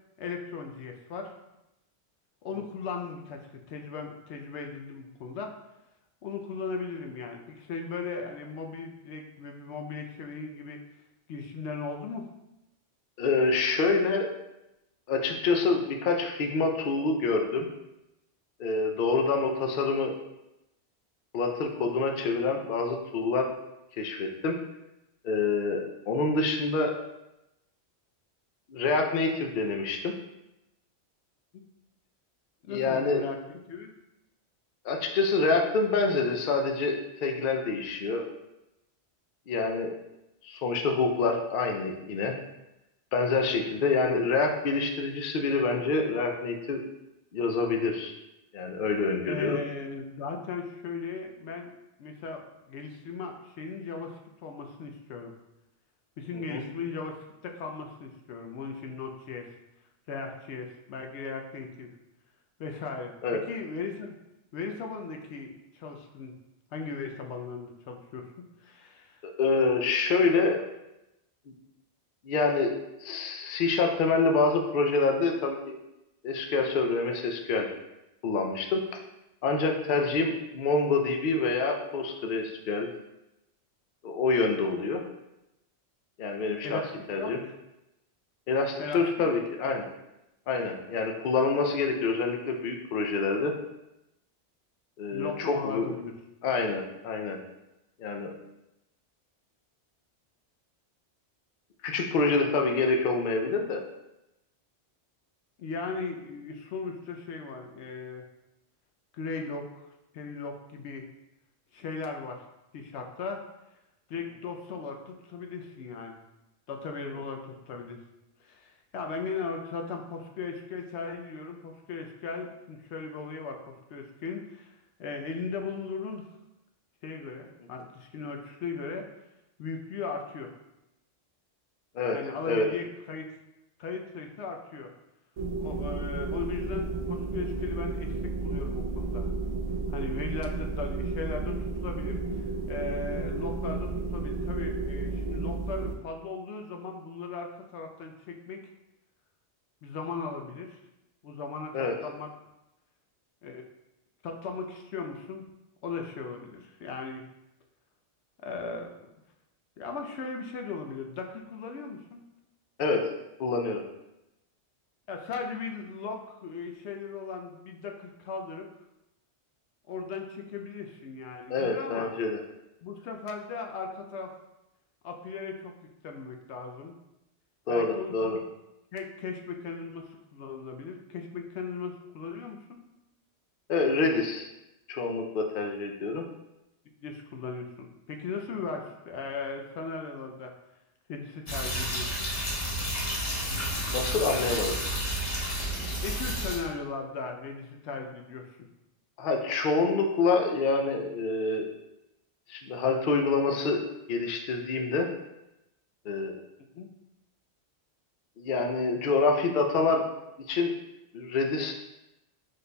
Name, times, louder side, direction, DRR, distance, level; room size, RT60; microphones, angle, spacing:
voice 1, 0.2-1.3 2.4-5.5 6.2-10.8 11.3-12.3 31.5-31.6 32.6-33.9 43.4-43.6 49.3-51.7 52.0-55.3 56.2-59.5 60.1-61.9 62.6-64.2 64.5-66.4 66.7-69.2 86.6-86.9 87.2-87.4 88.8-89.0 95.1-96.1 102.5-102.6 105.6-108.3 109.1-109.9 110.1-111.1 111.7-112.4 112.7-113.4 114.1-116.2 116.7-118.0 118.4-126.3 127.0-129.1 129.6-130.5 132.1-133.3 133.8-134.9 135.6-139.3 139.9-148.7 149.8-150.8 151.2-152.3 153.4-153.6 154.2-155.4 155.8-157.3 158.4-159.1 159.8-162.2 165.1-168.7 169.9-172.1 172.8-174.3 175.0-175.7 176.0-176.9 177.7-178.4 178.9-180.0 180.3-182.9 187.0-190.5 191.1-192.3 196.0-198.7 206.7-206.9, left 4 dB, 85° left, 3 dB, 0.9 m, -37 dB
voice 2, 13.2-14.3 15.1-17.7 18.6-20.2 21.3-23.5 24.0-24.6 25.2-27.0 28.7-30.1 32.7-33.2 34.8-38.2 39.5-39.9 40.4-42.4 43.1-46.8 47.3-48.2 48.5-49.6 56.5-56.6 63.2-63.4 69.2-70.6 72.2-72.7 73.0-75.8 76.2-77.7 78.2-78.8 79.4-82.9 84.0-85.0 86.2-86.8 87.1-87.4 88.5-89.8 90.5-93.5 95.0-95.9 96.4-97.4 98.0-98.3 101.8-103.8 131.9-132.2 132.5-132.7 151.7-151.9 162.8-163.1 163.4-163.8 171.5-172.4 177.7-178.4 183.7-184.5 184.9-186.2 193.9-194.8 199.2-201.7 202.5-203.8 204.1-205.1 206.1-206.4 208.4-210.0 210.5-210.7 211.1-211.7, left 4 dB, 60° left, 3 dB, 0.6 m, -27 dB
sound 1, 135.4-145.9, right 3 dB, 50° right, 0.5 m, -32 dB
sound 2, 191.5-196.6, equal, 35° left, 0.9 m, -31 dB
5.0 x 3.9 x 2.2 m, 0.91 s
omnidirectional pair, 1.1 m